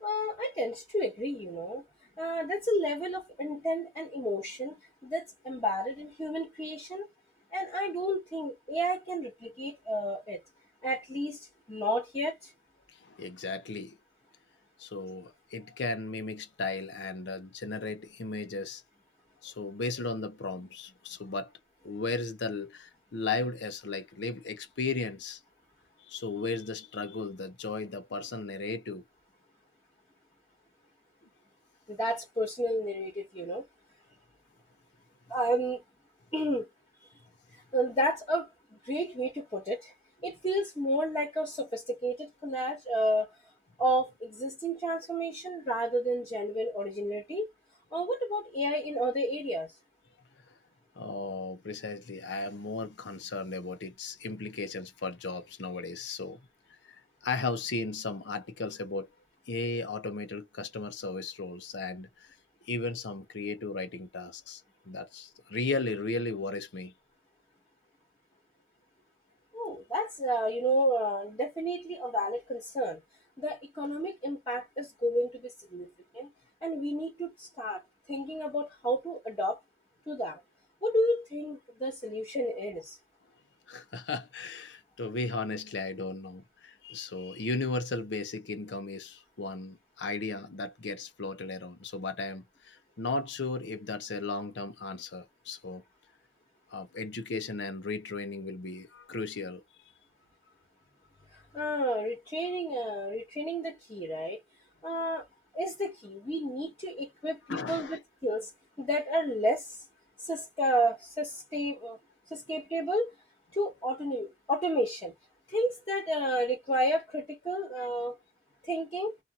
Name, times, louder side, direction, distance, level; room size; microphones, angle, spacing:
voice 1, 0.0-1.8 2.2-4.7 5.0-7.1 7.5-10.4 10.8-12.5 31.9-33.6 35.3-35.8 36.3-36.7 37.5-39.9 40.2-43.3 43.8-47.5 47.9-49.7 69.5-73.0 73.4-76.3 76.6-77.8 78.1-79.6 80.1-80.4 80.8-83.0 101.3-104.4 104.8-105.2 105.5-108.5 108.8-109.8 110.2-112.0 112.3-113.1 113.5-115.1 115.5-118.2 118.6-119.1, equal, 20° left, 1.1 m, -31 dB
voice 2, 13.0-14.0 14.8-18.8 19.4-21.5 21.8-25.4 26.1-29.0 51.0-56.4 56.8-59.1 59.5-62.3 62.7-66.9 83.7-95.8 96.7-99.6 107.5-108.0 117.8-117.9, left 3 dB, 65° left, 0.7 m, -35 dB
2.8 x 2.5 x 2.4 m
head